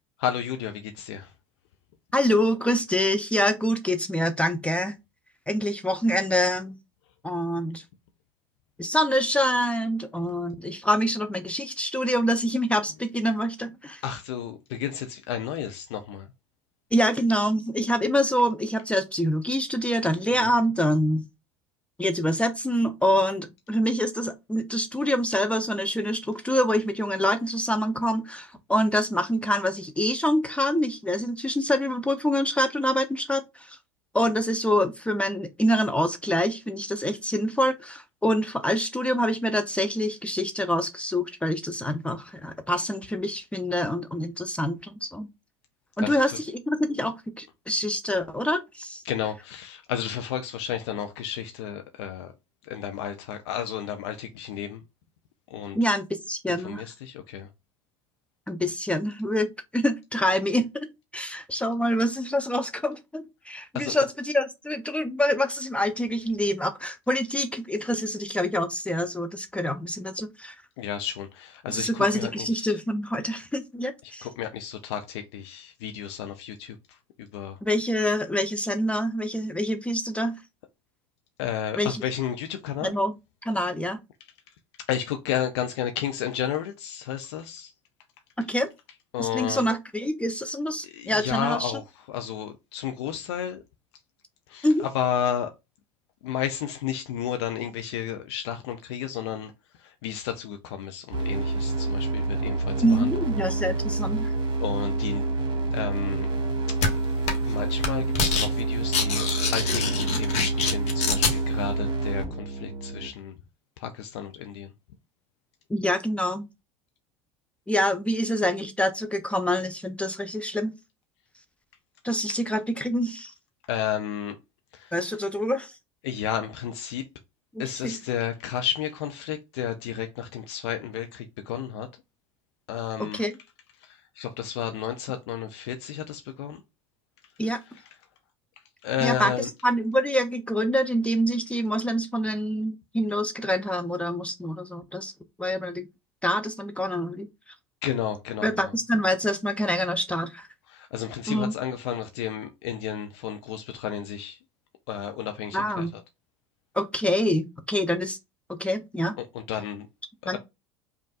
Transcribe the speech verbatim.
Hallo Julia, wie geht's dir? Hallo, grüß dich. Ja, gut geht's mir, danke. Endlich Wochenende und die Sonne scheint und ich freue mich schon auf mein Geschichtsstudium, das ich im Herbst beginnen möchte. Ach, du beginnst jetzt ein neues nochmal. Ja, genau. Ich habe immer so, ich habe zuerst Psychologie studiert, dann Mhm. Lehramt, dann jetzt Übersetzen und für mich ist das, das Studium selber so eine schöne Struktur, wo ich mit jungen Leuten zusammenkomme und das machen kann, was ich eh schon kann. Ich weiß in der Zwischenzeit, wie man Prüfungen schreibt und Arbeiten schreibt. Und das ist so für meinen inneren Ausgleich, finde ich das echt sinnvoll. Und für als Studium habe ich mir tatsächlich Geschichte rausgesucht, weil ich das einfach ja, passend für mich finde und, und interessant und so. Und du Also du, hörst dich irgendwie auch für Geschichte, oder? genau. Also du verfolgst wahrscheinlich dann auch Geschichte äh, in deinem Alltag, also in deinem alltäglichen Leben und Ja, ein bisschen. informierst dich, okay. Ein bisschen. Wir- Try me. Schau mal, was, was rauskommt. Wie Also schaut's bei dir aus? Du, du machst das im alltäglichen Leben. Auch Politik interessierst du dich, glaube ich, auch sehr. So, das gehört ja auch ein bisschen dazu. ja, schon. Das Also ist ich so gucke quasi mir die halt Geschichte nicht, von heute. Jetzt. ich gucke mir halt nicht so tagtäglich Videos an auf YouTube über, Welche, welche Sender, welche, welche empfiehlst du da? äh, also Welchen welchen YouTube-Kanal? Channel? Kanal, ja. Ich gucke gerne, ganz gerne Kings and Generals, heißt das. Okay. Das klingt so Und nach Krieg. Ist das was? Ja, ja, Generation. auch, also zum Großteil. Mhm. Aber meistens nicht nur dann irgendwelche Schlachten und Kriege, sondern wie es dazu gekommen ist und Ähnliches zum Beispiel wird ebenfalls behandelt. Mhm. Ja, sehr interessant. Und die, ähm, manchmal gibt es dann auch Videos, die alltägliche Themen diskutieren, wie zum Beispiel gerade der Konflikt zwischen Pakistan und Indien. Ja, genau. Ja, wie ist es eigentlich dazu gekommen? Ich finde das richtig schlimm, dass sich die gerade bekriegen. Ähm, Weißt du darüber? ja, im Prinzip ist es der Kaschmir-Konflikt, der direkt nach dem Zweiten Weltkrieg begonnen hat. Ähm, Okay, Ich glaube, das war neunzehnhundertneunundvierzig hat das begonnen. ja. Ja, Ähm, Pakistan wurde ja gegründet, indem sich die Moslems von den Hindus getrennt haben oder mussten oder so. Das war ja mal die, da hat es dann begonnen. Oder wie? genau, genau, Weil genau. Pakistan war jetzt erstmal kein eigener Staat. Also im Prinzip hat es Mhm. angefangen, nachdem Indien von Großbritannien sich äh, unabhängig Ah, erklärt hat. okay, okay, dann ist, okay, ja. Und, und dann äh, dann.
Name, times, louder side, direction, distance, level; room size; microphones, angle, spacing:
voice 1, 0.2-1.3 14.0-16.3 20.3-20.5 46.0-46.4 49.0-52.3 52.6-54.8 55.5-55.8 56.6-57.5 63.7-64.0 70.8-72.8 74.0-77.6 81.4-82.9 84.9-87.7 89.1-89.7 90.8-93.6 94.5-95.5 96.2-99.5 99.8-103.1 104.6-105.3 105.7-106.3 106.7-106.8 107.5-113.4 113.8-114.7 123.7-124.4 124.7-124.9 126.0-127.1 127.6-131.9 132.7-133.2 133.8-136.6 137.6-137.9 138.8-139.5 147.8-148.7 150.7-154.4 154.9-156.0 159.2-159.9, left 10 dB, 65° left, 0.5 m, -32 dB
voice 2, 2.1-4.9 5.5-6.8 7.2-7.8 8.8-14.0 16.9-21.2 22.0-33.8 34.1-45.3 46.0-49.0 55.7-56.8 58.5-60.9 61.1-70.6 71.7-74.3 77.6-80.3 81.8-82.0 82.8-83.1 83.4-84.0 88.5-88.7 89.2-91.7 94.6-94.9 102.8-104.3 115.7-116.4 117.7-120.7 122.0-123.3 124.9-125.7 127.5-128.0 133.1-133.3 137.4-137.6 139.0-145.1 145.4-145.9 146.2-147.3 148.4-150.5 151.3-151.5 155.5-155.9 156.7-158.2 158.6-159.2 160.3-160.4, equal, 10° left, 0.5 m, -26 dB
sound 1, 101.1-113.1, right 3 dB, 35° right, 1.4 m, -27 dB
sound 2, 106.8-106.9 107.3-107.5 107.8-108.5 108.7-111.3, left 5 dB, 45° left, 1.2 m, -25 dB
5.2 x 2.5 x 2.4 m
hypercardioid pair, 75°, 15 cm